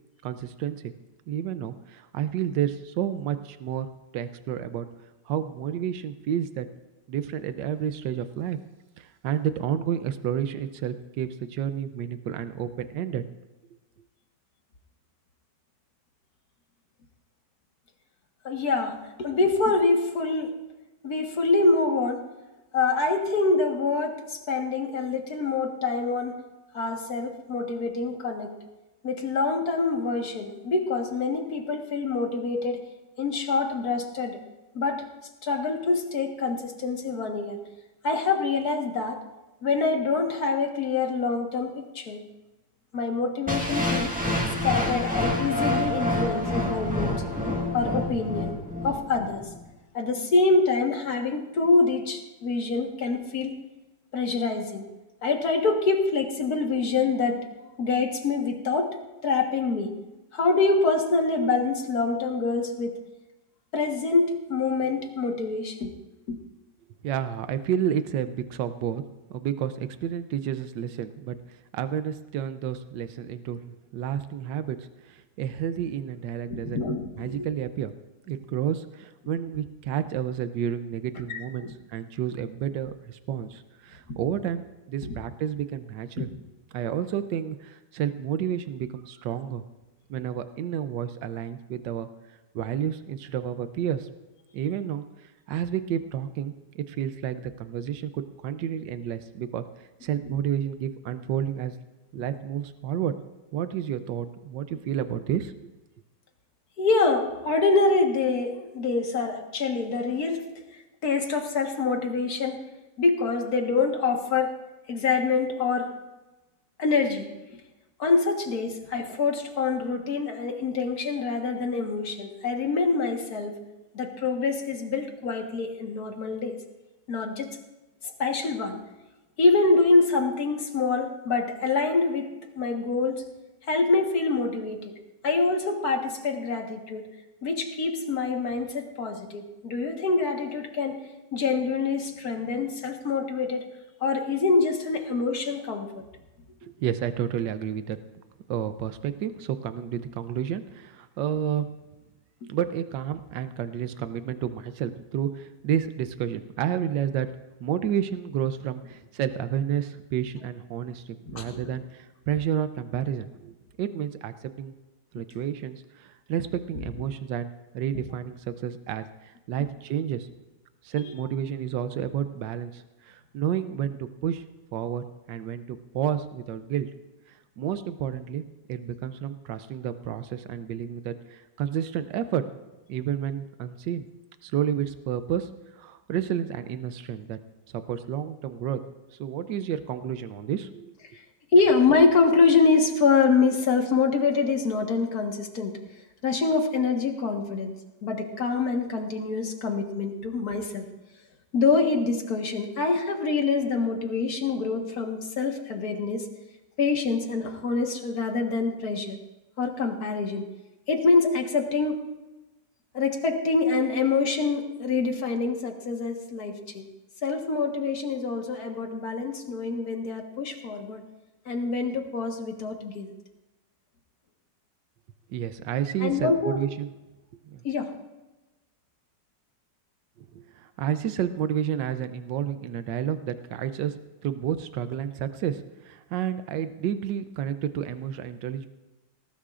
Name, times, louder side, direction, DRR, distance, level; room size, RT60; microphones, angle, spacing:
voice 1, 0.2-0.9 1.3-3.9 4.1-4.9 5.3-6.7 7.1-8.6 9.0-13.2 67.0-69.0 69.3-76.8 77.2-77.9 78.3-86.3 86.7-89.6 90.1-92.1 92.5-94.1 94.5-101.7 102.1-103.1 103.5-105.5 146.6-148.0 148.5-151.7 152.5-157.3 157.6-164.7 165.1-170.3 170.8-174.4 174.7-176.9 177.3-178.4 178.7-182.4 182.9-184.1 184.4-187.4 187.7-188.8 189.1-190.9 225.3-226.9 227.5-227.6 230.3-233.9 234.2-238.7, right 9 dB, 80° right, 10 dB, 1.3 m, -30 dB
voice 2, 18.5-20.5 21.0-22.2 22.7-26.4 26.7-28.5 29.0-32.8 33.2-34.4 34.8-35.0 35.4-37.6 38.0-39.2 39.6-42.2 42.9-44.1 44.6-47.2 47.7-48.5 48.8-49.5 49.9-53.5 54.1-54.9 55.2-57.4 57.8-59.0 59.2-60.0 60.3-62.9 63.7-65.9 66.3-66.4 76.5-77.5 81.3-81.7 85.0-85.1 86.2-86.3 102.2-102.3 106.8-110.4 111.0-112.6 113.0-114.5 114.9-115.9 116.8-117.6 118.0-123.6 123.9-126.6 127.1-127.5 128.0-128.8 129.4-132.3 132.6-133.2 133.7-134.9 135.2-137.0 137.4-141.0 141.3-143.7 144.0-146.0 161.3-161.6 167.9-168.0 171.0-171.1 191.5-195.8 196.2-197.7 198.0-200.9 201.5-206.3 206.8-209.2 209.6-210.5 210.9-212.0 212.9-216.9 217.2-221.0 221.5-223.1 226.0-226.6 227.6-227.9, left 4 dB, 60° left, 3 dB, 2.0 m, -25 dB
sound 1, 43.5-49.5, left 1 dB, 5° right, 1.4 m, -27 dB
19.5 x 18.5 x 2.5 m, 1.1 s
omnidirectional pair, 1.9 m